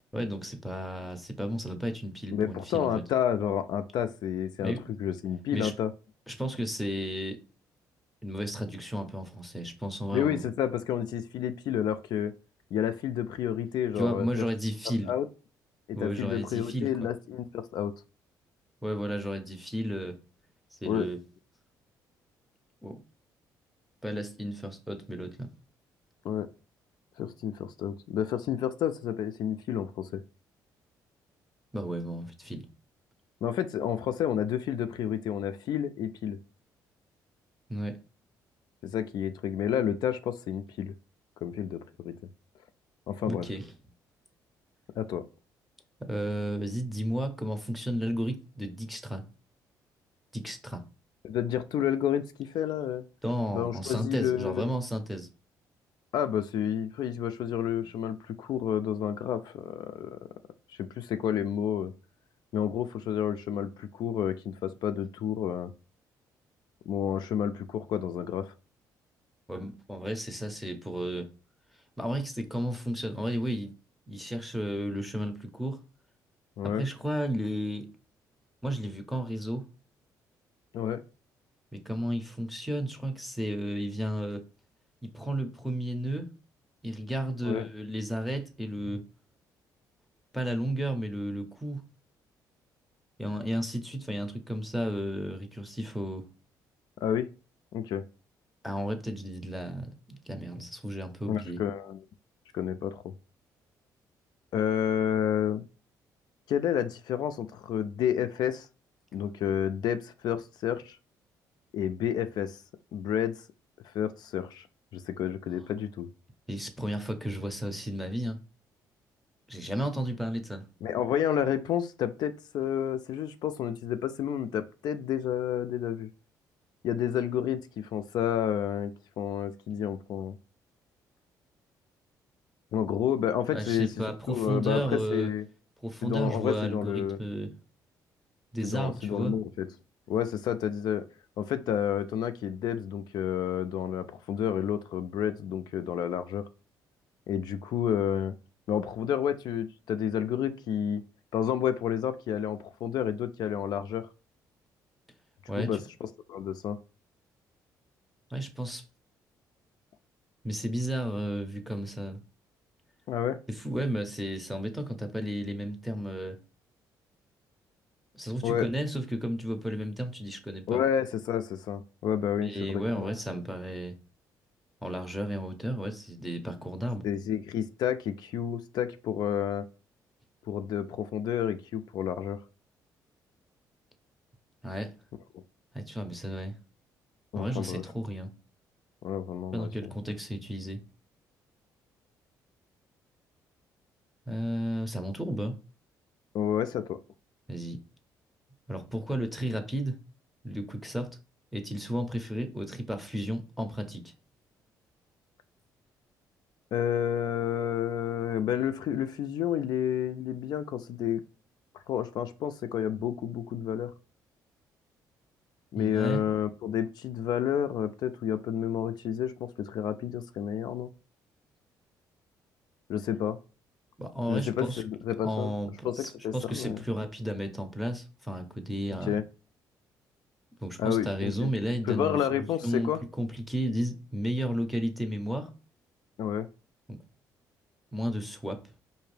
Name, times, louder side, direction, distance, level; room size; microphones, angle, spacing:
voice 1, 0.1-3.0 4.6-4.9 5.5-5.7 6.3-7.4 8.2-10.5 14.0-15.1 16.0-16.9 18.8-20.2 20.7-21.2 22.8-23.0 24.0-25.5 31.7-32.7 37.7-38.0 43.3-43.7 46.0-49.2 50.3-50.8 53.2-55.3 69.5-71.3 72.0-73.7 74.1-75.8 76.6-77.9 78.6-79.7 81.7-84.4 85.0-86.3 86.8-89.0 90.3-91.9 93.2-96.2 98.6-101.6 116.5-118.4 119.5-120.7 133.5-135.3 135.8-137.5 138.5-139.3 155.5-155.9 158.3-158.8 160.4-162.2 163.5-166.4 168.2-170.8 172.4-174.0 174.8-177.1 184.6-184.9 185.7-186.5 187.4-188.3 189.5-190.8 194.3-195.5 197.5-197.8 198.7-200.0 200.4-201.2 201.5-204.1 215.8-216.2 224.0-224.8 225.2-229.2 230.6-232.9 233.2-235.5 236.9-237.0 237.9-238.6, equal, ahead, 0.6 m, -33 dB
voice 2, 2.3-4.7 5.0-5.9 10.1-12.3 12.7-14.4 15.1-15.3 15.9-17.9 20.9-21.1 26.2-26.5 27.2-30.2 33.4-36.4 38.8-40.9 41.4-42.2 43.1-43.5 45.0-45.2 51.2-53.0 53.5-54.7 56.1-60.2 61.0-61.9 62.5-65.7 66.9-68.5 76.6-76.9 80.7-81.0 87.4-87.7 97.0-97.3 97.7-98.0 101.3-102.0 102.5-103.1 104.5-105.7 106.5-108.7 109.1-111.0 111.7-112.6 112.9-113.4 113.8-114.7 114.9-116.1 120.8-126.1 126.8-130.4 132.7-133.9 134.3-135.4 136.0-137.2 138.6-139.7 140.1-141.0 141.4-146.4 147.3-148.3 148.7-151.0 151.3-154.1 155.6-155.8 156.3-156.8 163.1-163.4 168.4-168.7 170.7-173.1 177.0-179.7 180.5-182.4 185.3-185.4 187.3-187.8 189.0-189.9 196.3-197.0 206.7-211.2 211.9-213.9 215.7-220.9 222.9-223.4 224.3-225.5 225.8-226.8 229.1-229.2 230.8-231.5 231.8-233.0 236.2-236.5, left 9 dB, 65° left, 0.3 m, -30 dB
4.7 x 2.6 x 3.2 m
cardioid pair, 110°, 8 cm